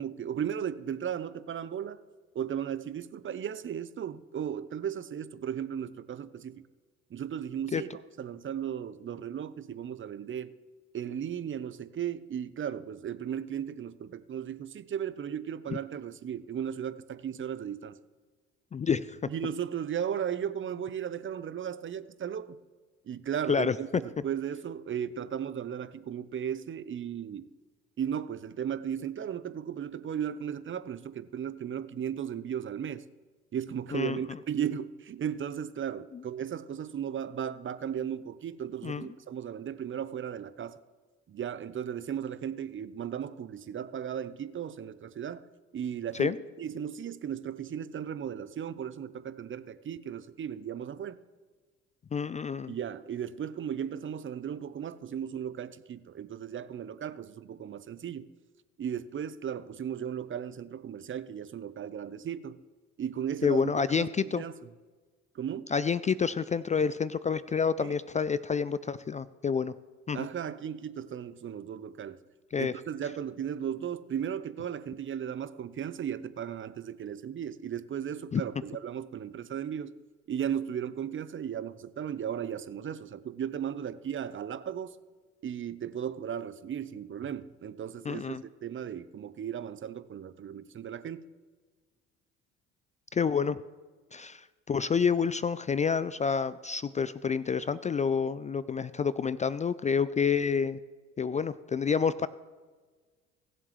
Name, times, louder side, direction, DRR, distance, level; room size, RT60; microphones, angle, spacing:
voice 1, 0.0-2.0 2.3-6.6 7.1-7.9 8.2-10.5 10.9-18.0 19.3-22.6 23.0-27.5 28.0-33.0 33.5-40.8 41.3-45.4 45.7-51.2 52.7-58.3 58.8-62.6 63.0-64.5 65.3-65.7 67.8-68.0 70.1-72.2 72.6-79.9 80.3-85.0 85.4-91.2, right 9 dB, 40° right, 15 dB, 0.7 m, -36 dB
voice 2, 18.7-19.2 23.5-23.8 33.9-34.2 36.1-36.2 38.8-39.0 46.1-46.4 52.1-52.7 63.4-64.4 65.7-69.7 70.1-70.2 72.5-72.7 78.3-78.4 88.1-88.4 93.1-93.6 94.1-100.8 101.2-102.3, left 6 dB, 25° left, 16 dB, 0.4 m, -28 dB
19.0 x 7.5 x 3.2 m, 1.4 s
hypercardioid pair, 65°, 32 cm